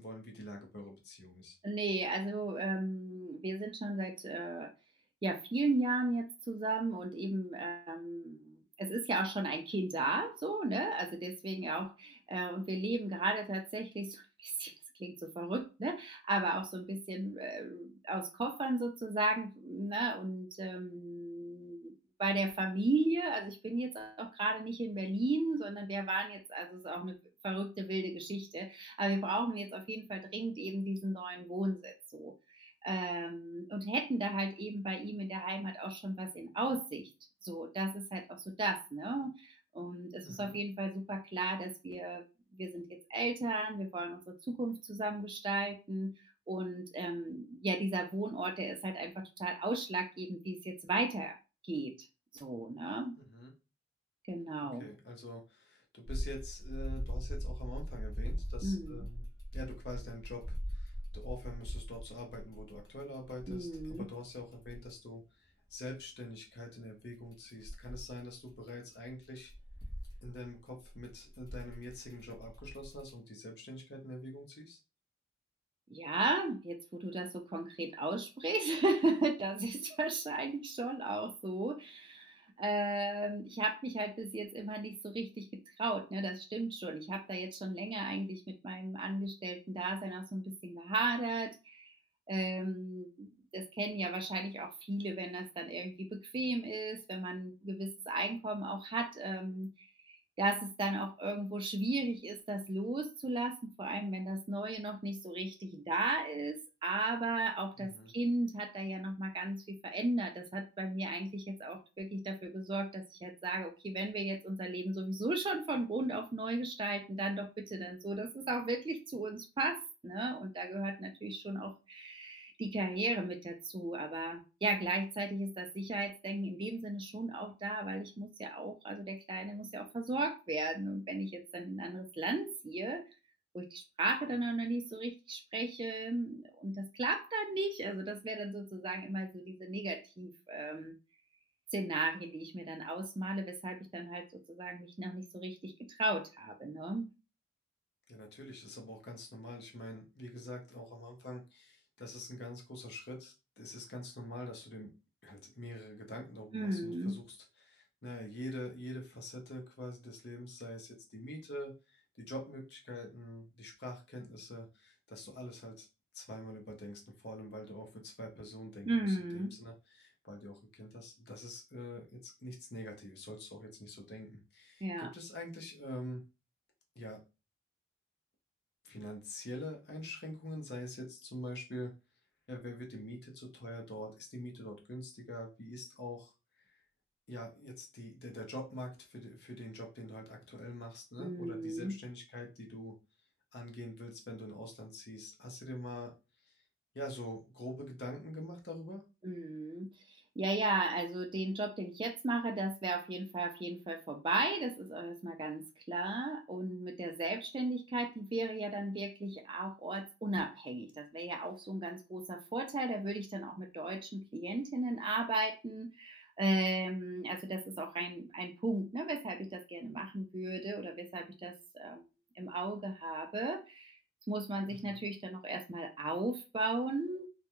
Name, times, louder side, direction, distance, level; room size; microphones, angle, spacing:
voice 1, 0.0-1.6 40.2-40.6 53.3-53.5 54.6-59.2 59.5-65.2 65.7-69.5 70.2-74.8 107.8-108.1 148.1-154.9 155.2-165.9 166.1-176.2 177.0-177.2 178.8-181.9 182.5-186.3 186.7-186.8 187.3-192.9 193.5-196.1 196.5-196.6 196.9-199.0 224.7-225.0, left 1 dB, 65° left, 0.7 m, -45 dB
voice 2, 1.6-4.7 5.2-14.7 15.0-21.9 22.2-27.2 27.4-37.1 37.4-42.2 42.5-46.1 46.5-51.4 51.6-52.0 52.3-53.2 54.3-54.9 58.6-59.0 63.5-64.1 75.9-85.5 85.8-91.9 92.3-99.9 100.4-133.0 133.5-140.9 141.7-147.1 156.5-157.2 168.9-169.5 174.8-175.1 191.2-191.9 199.2-199.9 200.4-222.1 222.4-224.0 224.3-227.3, right 2 dB, 25° right, 0.3 m, -36 dB
sound 1, 56.0-64.9 67.1-68.9 69.2-73.1, equal, 20° left, 0.7 m, -40 dB
2.3 x 2.2 x 2.8 m
head